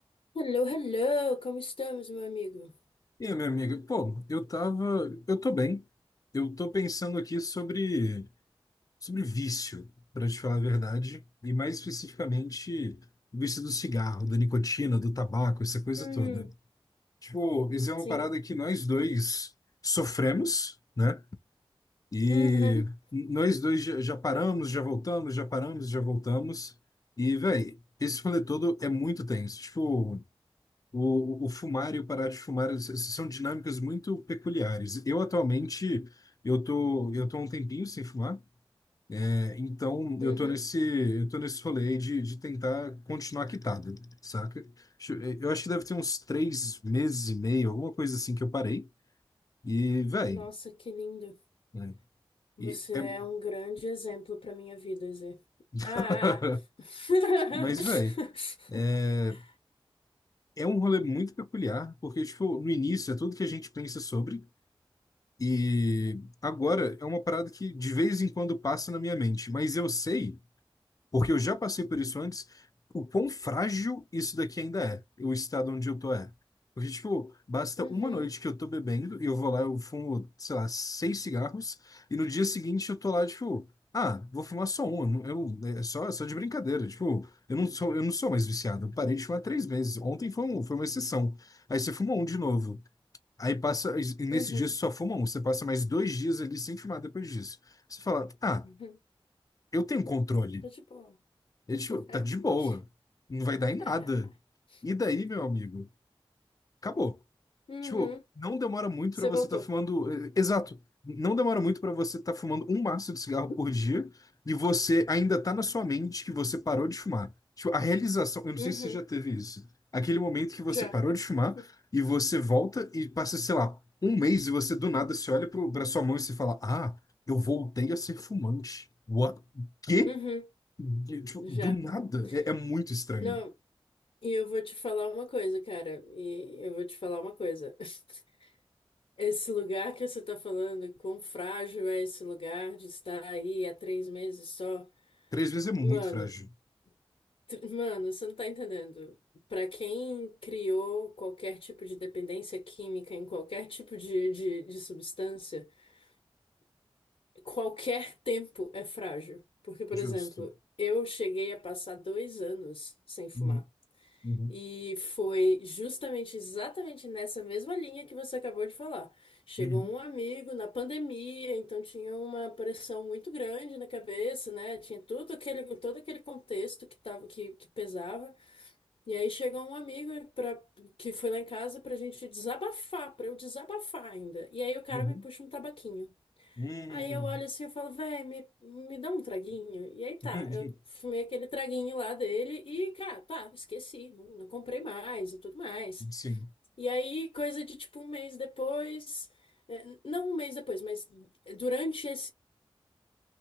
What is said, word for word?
Hello, hello, como estamos, meu amigo? E aí, meu amigo? Pô, eu tava. Eu tô bem. Eu tô pensando aqui sobre, sobre vício, para te falar a verdade. E mais especificamente, o vício do cigarro, da nicotina, do tabaco, essa coisa toda. Hum, Tipo, isso é uma sim. parada que nós dois sofremos, né? E Uhum. nós dois já, já paramos, já voltamos, já paramos, já voltamos. E, véi, esse rolê todo é muito tenso. Tipo. O, o fumar e o parar de fumar s- são dinâmicas muito peculiares. Eu atualmente eu tô eu tô há um tempinho sem fumar, né? Então eu tô Uhum. nesse eu tô nesse rolê aí de, de tentar continuar quitado, saca? Acho- Eu acho que deve ter uns três meses e meio, alguma coisa assim que eu parei. E véi, Nossa, que lindo. né? E Você é é um grande exemplo para minha vida, Zé. Ah, ah. mas véi, é um rolê muito peculiar, porque tipo, no início é tudo que a gente pensa sobre. E agora é uma parada que de vez em quando passa na minha mente, mas eu sei, porque eu já passei por isso antes, o quão frágil isso daqui ainda é, o estado onde eu tô é. Porque, tipo, basta uma Uhum. noite que eu tô bebendo e eu vou lá, eu fumo, sei lá, seis cigarros, e no dia seguinte eu tô lá, tipo, ah, vou fumar só um, eu, é só, é só de brincadeira. Tipo, eu não sou, eu não sou mais viciado, eu parei de fumar há três meses. Ontem foi, um, foi uma exceção. Aí você fuma um de novo. Aí passa, e nesse dia você Uhum. só fuma um, você passa mais dois dias ali sem fumar depois disso. Você fala, ah, Uhum. eu tenho controle. Tá de boa. Ele, tipo, tá É. de boa, não vai dar em nada. E daí, meu amigo, acabou. Tipo, Uhum. não demora muito pra Você você estar voltou. fumando. eh, Exato. Não demora muito pra você estar fumando um maço de cigarro por dia e você ainda tá na sua mente que você parou de fumar. Tipo, a realização, eu não sei se você já Uhum. teve isso. Aquele momento que você Já. parou de fumar e você volta e passa, sei lá, um mês e você do nada se olha pro, pra sua mão e se fala: Ah, eu voltei a ser fumante. What? Quê? Uhum. Tipo, do Já. nada. É, é muito estranho. Não, e eu vou te falar uma coisa, cara. E eu vou te falar uma coisa. Esse lugar que você está falando, quão frágil é esse lugar de estar aí há três meses só? Três vezes é muito Mano, frágil. t- mano, você não tá entendendo. Pra quem criou qualquer tipo de dependência química em qualquer tipo de, de, de substância, qualquer tempo é frágil. Porque, por Justo. exemplo, eu cheguei a passar dois anos sem Uhum, fumar. uhum, E foi justamente, exatamente nessa mesma linha que você acabou de falar. Chegou uhum, um amigo na pandemia, então tinha uma pressão muito grande na cabeça, né? Tinha tudo aquele, todo aquele contexto que tava, que, que pesava. E aí chegou um amigo pra, que foi lá em casa pra gente desabafar, pra eu desabafar ainda. E aí o cara me uhum, puxa um tabaquinho. Aí eu olho uhum. assim e falo, véi, me, me dá um traguinho. E aí tá, eu fumei aquele traguinho lá dele e, cara, tá, esqueci, não, não comprei mais e tudo mais. Sim. E aí, coisa de tipo um mês depois, é, não um mês depois, mas durante esse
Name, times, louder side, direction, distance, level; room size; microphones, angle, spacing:
voice 1, 0.3-2.7 16.0-16.5 18.0-18.3 22.3-22.8 40.2-40.6 50.3-51.4 52.6-55.4 55.8-56.4 56.8-58.9 59.3-59.5 77.8-78.3 94.3-94.7 98.6-99.0 100.6-101.2 101.7-102.2 103.8-104.1 104.7-104.8 107.7-108.2 109.1-109.7 113.5-113.6 118.6-119.0 120.7-121.0 121.6-121.7 130.1-130.4 131.4-131.8 132.3-132.4 133.2-133.5 134.2-138.5 139.2-144.9 145.8-146.3 147.5-149.2 149.5-156.1 157.4-163.6 164.0-178.7 179.1-186.1 186.4-196.4 196.8-202.3, left 3 dB, 85° left, 0.7 m, -36 dB
voice 2, 3.2-5.8 6.3-8.3 9.0-9.9 10.1-13.0 13.3-16.5 17.2-19.5 19.8-21.2 22.1-26.7 27.2-30.2 30.9-36.1 36.4-38.4 39.1-44.7 45.0-48.9 49.6-50.5 51.7-52.0 52.6-53.2 55.7-56.6 57.6-58.1 58.7-59.4 60.6-64.5 65.4-70.4 71.1-72.6 72.9-76.3 76.8-83.7 83.9-92.8 93.4-97.6 97.9-98.7 99.7-100.6 101.7-102.8 103.3-104.3 104.8-105.9 106.8-107.2 107.8-110.8 111.0-114.1 114.5-117.3 117.6-119.7 119.9-121.7 121.9-126.9 127.3-130.1 130.8-133.4 145.3-146.4 160.0-160.1 163.3-163.6 164.2-164.5 169.6-169.9 184.9-185.2 186.6-187.3 190.3-190.7 196.1-196.5, left 2 dB, 40° left, 0.5 m, -30 dB
3.0 x 2.9 x 2.9 m
wide cardioid pair, 55°, 10 cm